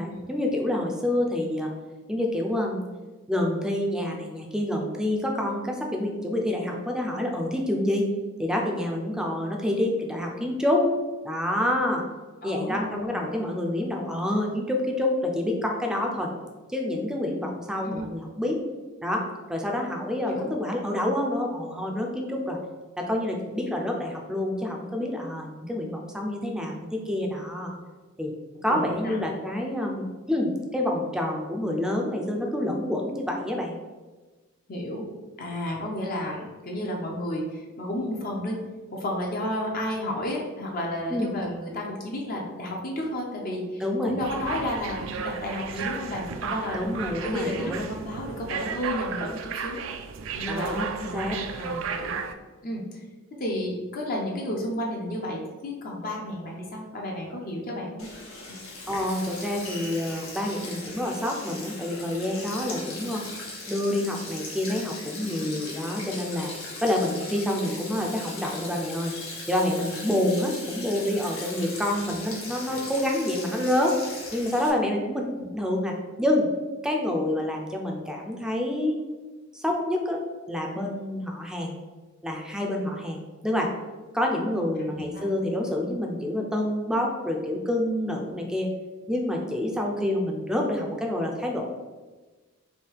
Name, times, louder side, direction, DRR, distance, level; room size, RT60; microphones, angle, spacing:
voice 1, 0.0-1.7 2.1-2.9 3.3-8.1 8.4-10.9 11.2-12.0 12.4-16.3 16.7-18.6 19.0-22.6 23.0-27.8 28.2-28.3 28.6-33.8 41.1-41.3 43.8-44.1 46.7-47.9 50.5-51.4 58.9-63.2 63.7-66.5 66.8-69.1 69.5-74.0 74.3-76.5 76.8-79.0 79.5-80.2 80.5-81.8 82.2-83.7 84.1-88.7 89.1-91.7, left 1 dB, 5° right, 1 dB, 0.4 m, -27 dB
voice 2, 12.4-13.3 17.8-18.1 20.3-20.5 28.7-29.2 34.7-35.0 35.4-38.6 38.9-46.8 47.2-49.8 50.3-52.2 52.6-53.0 53.4-58.1 58.5-58.6 71.8-72.0 75.4-75.5 84.8-85.3, left 1 dB, 45° left, -1 dB, 0.6 m, -32 dB
sound 1, 44.2-52.3, right 6 dB, 65° right, 0.3 m, -34 dB
Sink (filling or washing), 58.0-74.7, left 2 dB, 85° left, 1.1 m, -39 dB
3.4 x 2.7 x 4.5 m, 1.3 s
head